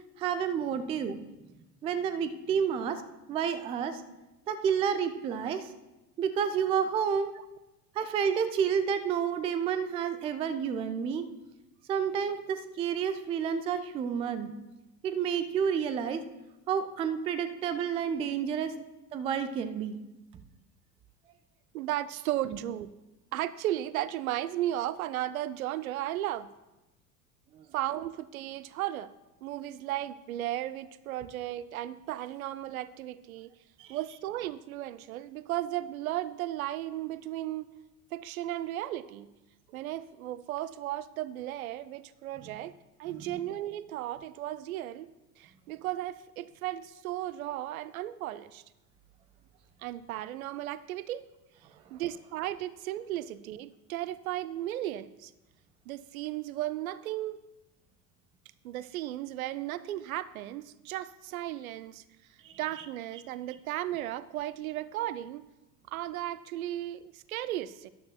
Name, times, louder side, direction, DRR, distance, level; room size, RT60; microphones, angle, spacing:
voice 1, 0.2-1.2 1.8-3.0 3.3-4.0 4.5-5.7 6.2-7.3 7.9-11.2 11.9-14.5 15.0-16.2 16.7-18.7 19.1-20.0 22.5-22.6 27.5-27.7 33.8-34.0 62.4-62.8, right 7 dB, 15° right, 11 dB, 0.3 m, -30 dB
voice 2, 21.7-22.9 23.3-26.5 27.7-29.1 29.4-33.5 33.9-37.7 38.1-39.3 39.7-45.1 45.4-48.6 49.8-51.3 51.9-55.3 55.9-57.5 58.6-62.0 62.6-65.5 65.9-67.9, right 14 dB, 60° right, 16 dB, 0.6 m, -35 dB
13.0 x 11.5 x 2.3 m, 1.0 s
figure-of-eight pair, 75°, 49 cm